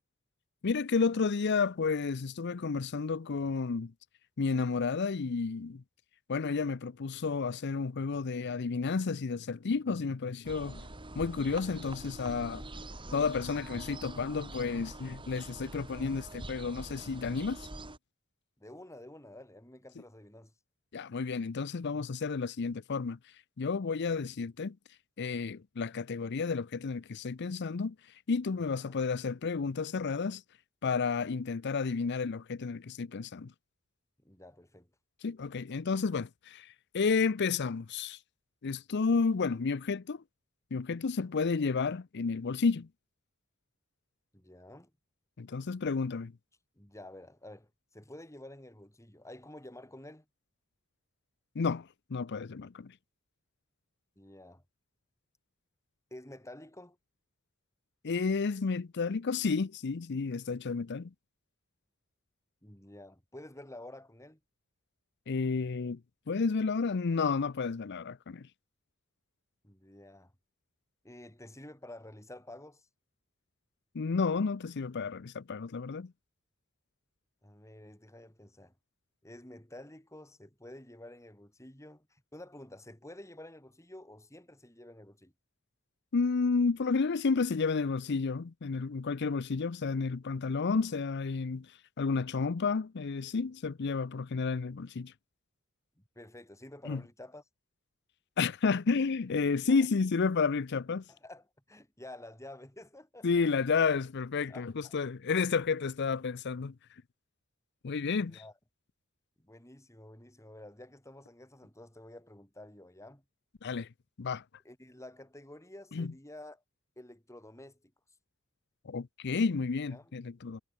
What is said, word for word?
Mira que el otro día pues estuve conversando con mi enamorada y bueno, ella me propuso hacer un juego de adivinanzas y de acertijos y me pareció muy curioso, entonces a toda persona que me estoy topando pues les estoy proponiendo este juego. No sé si te animas. De una, de una, dale. A mí me encantan Sí. las adivinanzas. Ya, muy bien, entonces vamos a hacer de la siguiente forma. Yo voy a decirte eh, la categoría del objeto en el que estoy pensando y tú me vas a poder hacer preguntas cerradas para intentar adivinar el objeto en el que estoy pensando. Ya, perfecto. ¿Sí? Ok, entonces, bueno, empezamos. Esto, bueno, mi objeto, mi objeto se puede llevar en el bolsillo. Ya, Entonces, pregúntame. ya, verás. A ver, se puede llevar en el bolsillo. ¿Hay cómo llamar con él? No, no puedes llamar con él. Ya. ¿Es metálico? ¿Es metálico? Sí, sí, sí, está hecho de metal. Ya. ¿Puedes ver la hora con él? Eh, ¿puedes verlo ahora? No, no puedes verlo ahora con él. Ya. Eh, ¿te sirve para realizar pagos? No, no te sirve para realizar pagos, la verdad. A ver, es- déjame pensar. ¿Es metálico? ¿Se puede llevar en el bolsillo? Una pregunta, ¿se puede llevar en el bolsillo o siempre se lleva en el bolsillo? Mm, por lo general siempre se lleva en el bolsillo, en el- en cualquier bolsillo, sea en el pantalón, sea en alguna chompa, eh, sí, se lleva por lo general en el bolsillo. Perfecto. ¿Sirve para abrir chapas? Eh, sí, sí, sirve para abrir chapas. Ya, las llaves. Sí, las llaves, perfecto. Justo en este objeto estaba pensando. Muy bien. Ya. Buenísimo, buenísimo. Verás, ya que estamos en estas, entonces te voy a preguntar yo, ¿ya? Dale, va. Eh, la categoría sería electrodomésticos, Ok, muy bien. ¿ya? Electrodo.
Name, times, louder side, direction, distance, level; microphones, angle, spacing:
voice 1, 0.6-3.9 4.4-5.8 6.3-10.9 11.2-12.6 13.1-17.7 20.9-23.2 23.6-24.8 25.2-28.0 28.3-30.4 30.8-33.5 35.2-38.2 38.6-40.2 40.7-42.9 45.4-46.3 51.6-52.9 58.0-61.1 65.3-66.0 66.3-68.5 73.9-76.1 86.1-91.7 92.0-95.1 96.9-97.0 98.4-101.0 103.2-106.7 107.8-108.4 113.6-113.9 114.2-114.4 115.9-116.1 118.8-120.6, left 4 dB, 55° left, 0.6 m, -31 dB
sound 1, 10.4-18.0, right 2 dB, 25° right, 2.4 m, -45 dB
voice 2, 18.6-20.5 28.7-29.0 34.2-34.9 44.3-44.9 46.8-50.3 54.2-54.6 56.1-57.0 62.6-64.4 69.6-70.3 71.0-72.9 77.4-78.7 79.2-85.3 96.0-97.4 99.7-99.9 101.1-103.3 104.4-105.0 108.2-108.5 109.4-113.2 114.7-116.6 117.0-117.9 119.9-120.1, left 1 dB, 15° left, 5.2 m, -50 dB
head